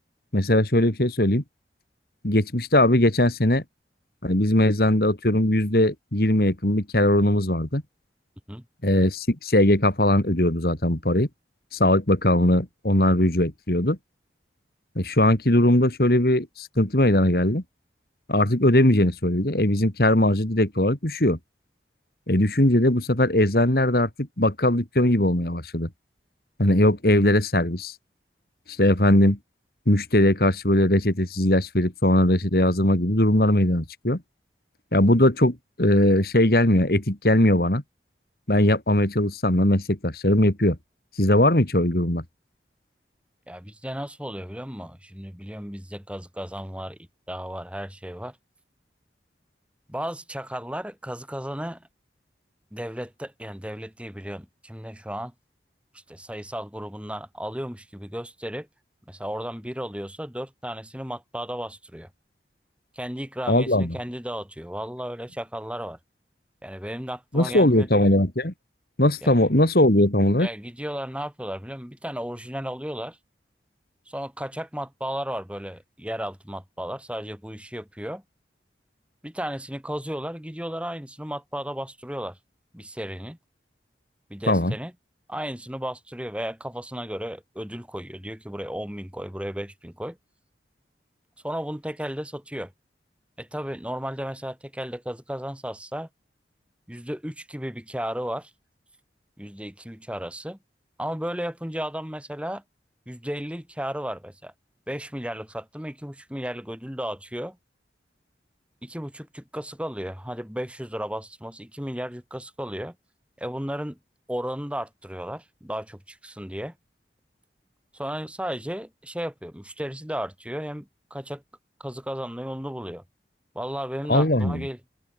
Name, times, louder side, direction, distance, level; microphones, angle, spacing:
voice 1, 0.3-1.4 2.2-3.6 4.2-7.8 8.8-11.3 11.7-14.0 15.0-17.6 18.3-21.4 22.3-25.9 26.6-27.9 28.8-29.4 29.9-34.2 34.9-37.8 38.5-40.8 41.2-42.2 63.5-63.9 67.3-68.5 69.0-70.5 84.5-84.7 124.1-124.7, left 1 dB, 55° left, 2.7 m, -20 dB
voice 2, 43.5-48.4 49.9-51.9 52.7-55.3 55.9-58.7 59.1-62.1 62.9-66.0 66.6-68.0 69.2-69.3 70.4-73.2 74.1-78.2 79.2-82.4 82.7-83.4 84.3-84.9 85.3-90.2 91.4-92.7 93.4-96.1 96.9-98.5 99.4-100.6 101.0-102.6 103.1-104.5 104.9-107.6 108.8-113.0 113.4-114.0 114.3-116.7 117.9-121.4 121.8-123.0 123.5-124.8, equal, 5° right, 3.9 m, -34 dB
head